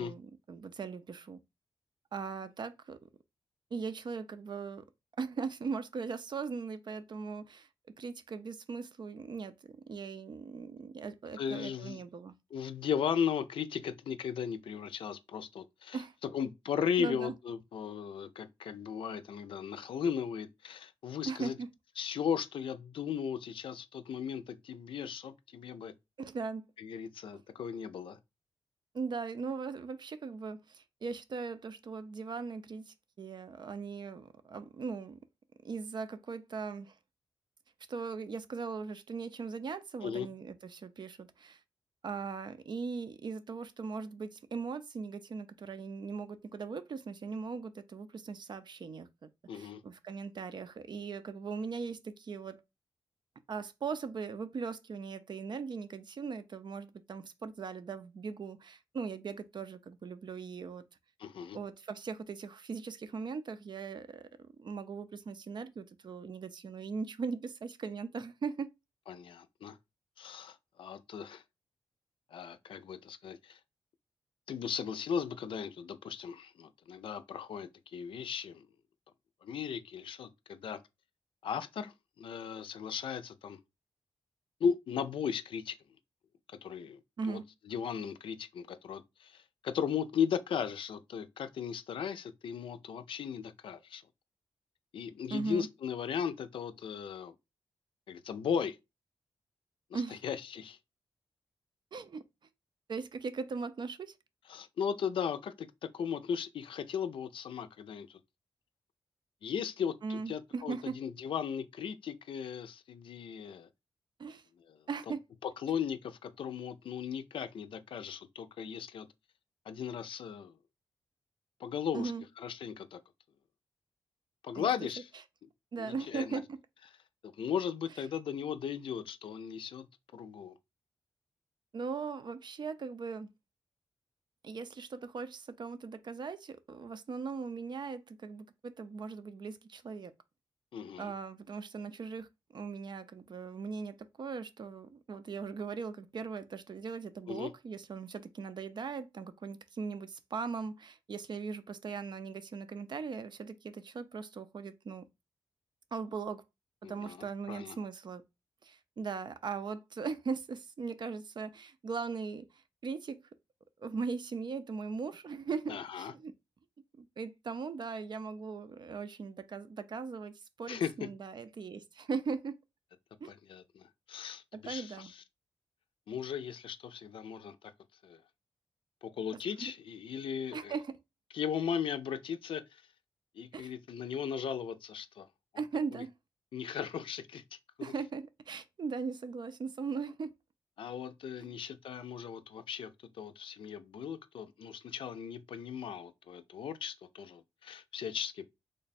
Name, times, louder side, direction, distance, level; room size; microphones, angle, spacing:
voice 1, 0.0-1.4 2.1-3.0 3.7-4.8 5.2-7.7 8.0-12.3 15.9-16.1 17.0-17.3 21.2-21.7 26.2-26.7 27.3-27.4 28.9-35.2 35.6-37.0 37.9-41.6 42.0-52.6 53.5-60.8 61.5-64.3 64.6-68.7 87.2-87.4 95.3-95.7 99.9-100.2 101.9-102.2 102.9-104.1 110.0-110.9 114.2-114.4 114.9-115.2 121.9-122.2 124.5-124.7 125.7-126.6 131.7-133.3 134.4-140.1 141.0-155.0 155.9-156.4 156.9-158.2 158.6-163.2 163.8-166.3 167.0-172.6 173.2-173.3 174.5-175.1 179.6-179.7 180.5-181.0 183.5-183.7 185.6-186.1 187.8-190.3 191.4-191.6, right 5 dB, 60° right, 0.5 m, -39 dB
voice 2, 11.4-12.0 12.5-16.0 16.3-21.6 22.0-25.9 26.8-28.2 40.0-40.3 49.5-49.8 61.2-61.6 69.1-69.8 70.2-71.4 72.3-73.6 74.5-78.7 79.4-80.8 81.4-83.6 84.6-85.8 86.6-87.0 87.3-87.4 87.7-94.0 94.9-97.3 98.1-98.8 99.9-100.8 104.5-105.7 105.9-108.2 109.4-113.7 115.4-119.1 119.7-120.6 121.6-122.1 122.4-123.0 124.4-125.1 125.8-126.4 127.2-129.9 130.1-130.5 140.7-141.1 147.3-147.5 156.8-157.8 165.7-166.1 170.7-171.1 173.3-175.2 176.1-177.6 178.0-178.2 179.0-180.7 181.3-182.8 183.4-185.3 185.9-186.0 186.5-187.4 187.8-187.9 190.8-192.9 193.2-198.5, left 7 dB, 75° left, 0.4 m, -37 dB
3.2 x 2.2 x 4.1 m
cardioid pair, 55°, 9 cm